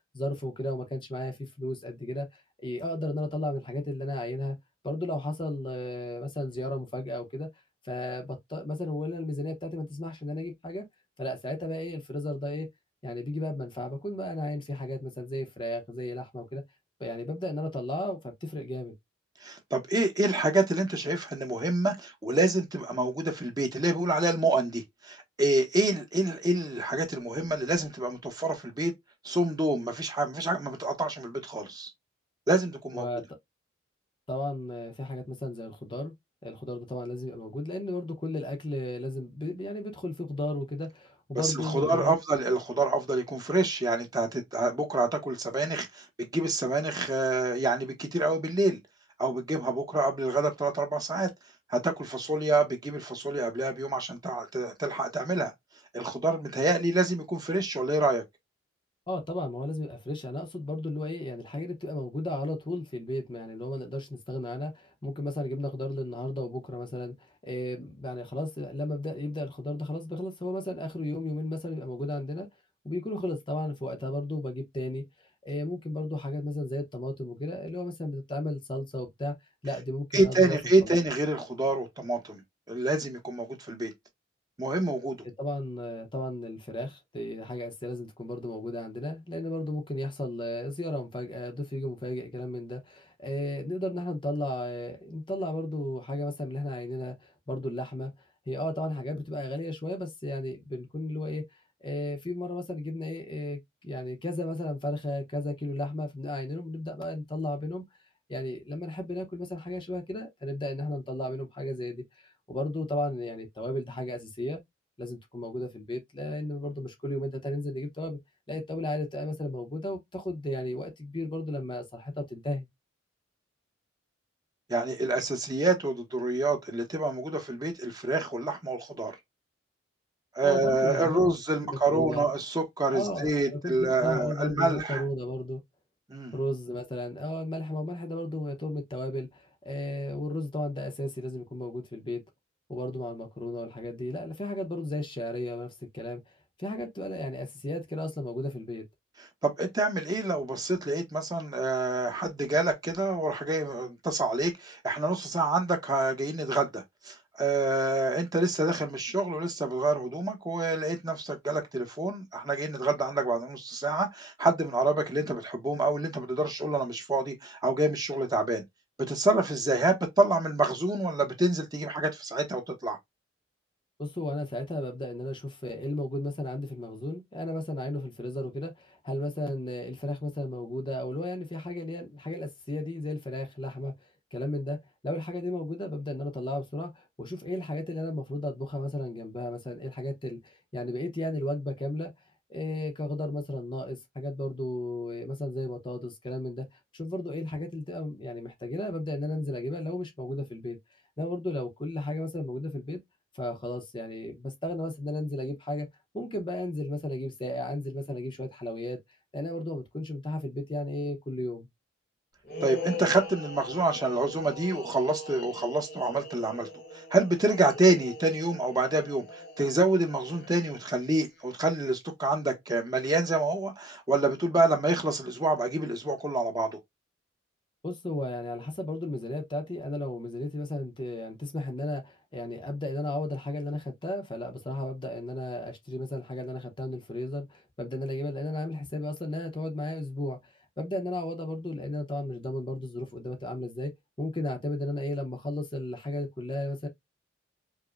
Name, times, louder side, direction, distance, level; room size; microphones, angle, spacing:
voice 1, 0.1-4.6 4.8-7.5 7.8-10.9 11.2-12.7 13.0-16.6 17.0-18.9 32.9-33.2 34.3-36.1 36.4-42.2 59.1-72.5 72.8-79.4 79.6-80.9 85.4-98.1 98.5-101.4 101.8-107.8 108.3-114.6 115.0-118.2 118.5-122.7 130.4-131.3 131.6-132.3 132.9-135.6 136.3-142.2 142.7-146.2 146.6-148.9 174.0-183.9 184.3-192.1 192.5-200.8 201.2-203.0 203.3-205.9 206.1-209.0 209.3-211.7 227.8-246.9, left 1 dB, 25° left, 0.7 m, -34 dB
voice 2, 19.4-28.9 29.2-31.9 32.5-33.1 41.4-48.8 49.2-51.3 51.7-55.5 55.9-58.2 80.1-82.4 82.7-83.9 84.6-85.2 124.7-129.2 130.3-135.0 136.1-136.4 149.4-168.6 169.1-173.0 212.6-216.7 216.9-226.8, right 2 dB, 20° right, 0.8 m, -27 dB
sound 1, 212.4-221.0, left 2 dB, 60° left, 1.1 m, -40 dB
4.9 x 2.1 x 2.4 m
head